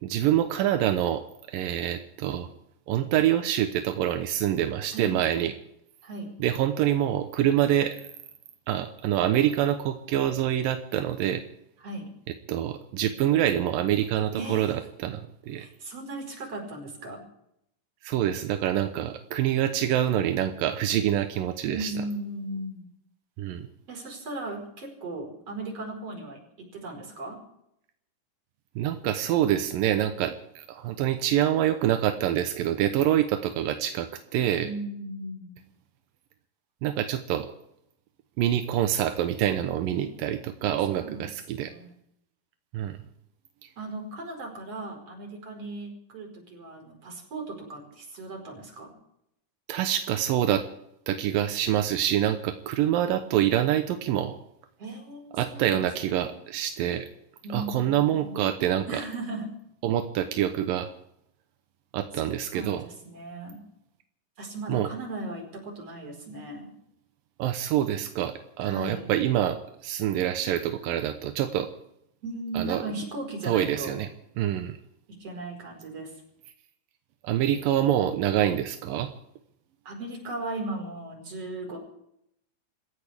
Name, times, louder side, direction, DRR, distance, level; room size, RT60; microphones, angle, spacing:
voice 1, 0.0-2.5 2.9-5.5 6.4-8.0 8.7-11.4 12.5-15.2 15.5-15.7 18.0-21.9 23.4-23.7 28.8-34.7 36.8-37.5 38.4-41.7 42.7-43.0 43.6-43.7 49.7-50.7 51.1-54.4 55.3-57.1 57.5-59.0 59.8-60.9 61.9-62.8 64.7-64.9 67.4-71.7 72.5-72.8 73.4-74.1 74.4-74.8 77.2-79.1, right 11 dB, 85° right, 7 dB, 2.7 m, -26 dB
voice 2, 4.9-5.2 6.0-6.3 11.8-12.1 14.3-14.7 15.6-17.2 21.6-22.9 23.9-27.4 34.6-35.5 39.9-41.3 41.5-41.9 43.8-48.9 54.8-56.3 57.4-58.4 58.9-59.5 62.2-62.3 62.5-63.6 64.4-66.7 68.6-69.1 72.2-74.0 75.1-76.1 79.9-81.8, right 2 dB, 45° right, 1 dB, 5.8 m, -37 dB
26.0 x 15.5 x 3.5 m, 0.76 s
omnidirectional pair, 3.9 m